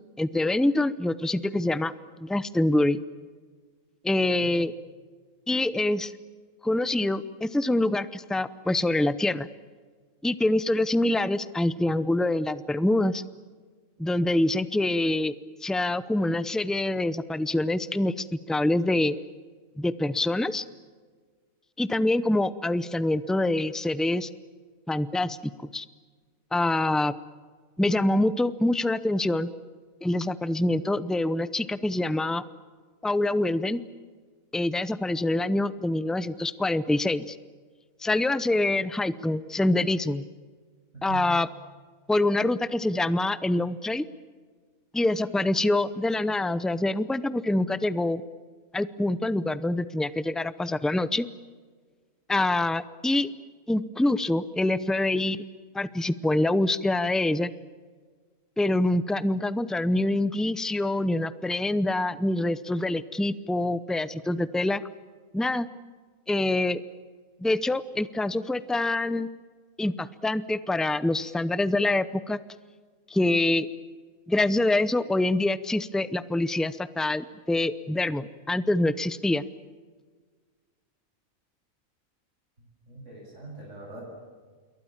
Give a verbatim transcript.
entre Bennington y otro sitio que se llama Glastonbury. Eh, y es conocido, este es un lugar que está pues sobre la Tierra y tiene historias similares al Triángulo de las Bermudas, donde dicen que se ha dado como una serie de desapariciones inexplicables de, de personas y también como avistamiento de seres fantásticos. Uh, me llamó mucho, mucho la atención el desaparecimiento de una chica que se llama Paula Weldon. Ella desapareció en el año de mil novecientos cuarenta y seis. Salió a hacer hiking, senderismo, uh, por una ruta que se llama el Long Trail y desapareció de la nada. O sea, se dieron cuenta porque nunca llegó al punto, al lugar donde tenía que llegar a pasar la noche. Uh, y incluso el F B I participó en la búsqueda de ella, pero nunca, nunca encontraron ni un indicio, ni una prenda, ni restos del equipo, pedacitos de tela, nada. Eh, de hecho, el caso fue tan impactante para los estándares de la época que gracias a eso hoy en día existe la Policía Estatal de Vermont. Antes no existía. Interesante, la verdad.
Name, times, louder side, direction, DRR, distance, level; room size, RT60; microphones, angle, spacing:
voice 1, 0.2-1.9 2.2-3.0 4.0-4.7 5.5-6.1 6.6-9.5 10.2-13.2 14.0-15.3 15.6-19.2 19.8-20.6 21.8-24.3 24.9-25.9 26.5-27.1 27.8-29.5 30.0-32.4 33.0-33.8 34.5-37.4 38.0-40.2 41.0-41.5 42.1-44.1 44.9-48.2 48.7-51.3 52.3-53.3 53.7-55.4 55.7-57.5 58.6-64.8 65.3-65.7 66.3-66.8 67.4-69.3 69.8-72.4 73.1-73.7 74.3-79.4, left 2 dB, ahead, 15 dB, 0.3 m, -25 dB
voice 2, 40.9-41.3 82.9-84.0, right 4 dB, 60° right, -3 dB, 7.6 m, -41 dB
28.0 x 22.5 x 7.3 m, 1.5 s
omnidirectional pair, 1.4 m